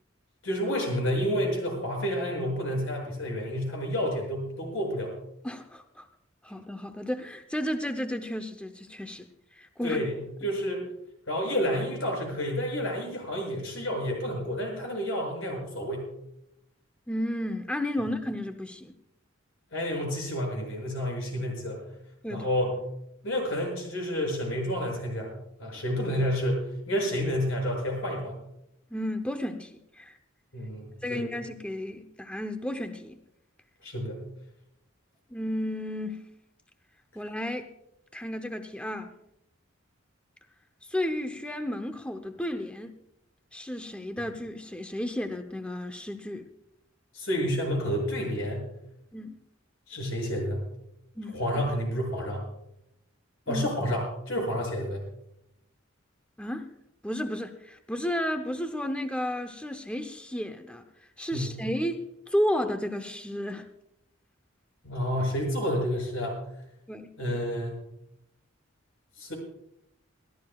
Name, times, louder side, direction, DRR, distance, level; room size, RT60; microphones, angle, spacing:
voice 1, 0.4-5.1 9.8-10.9 11.3-16.0 19.7-21.8 22.3-22.7 23.2-25.3 25.6-28.4 30.5-31.3 33.8-34.2 47.1-48.6 49.9-50.6 51.3-52.4 53.5-55.0 61.3-61.6 64.8-66.4 67.2-67.8 69.2-69.3, equal, 80° left, 0 dB, 6.9 m, -30 dB
voice 2, 5.4-6.1 6.4-9.3 9.5-10.0 17.1-18.9 22.2-22.5 28.9-30.1 31.0-33.2 35.3-36.2 37.1-37.7 38.1-39.2 40.9-42.9 43.5-46.5 49.1-49.4 51.2-51.4 53.5-53.7 56.4-56.7 57.0-60.9 61.2-63.7 66.9-67.1, left 1 dB, 5° left, 6 dB, 0.7 m, -32 dB
28.0 x 13.5 x 2.3 m, 0.81 s
head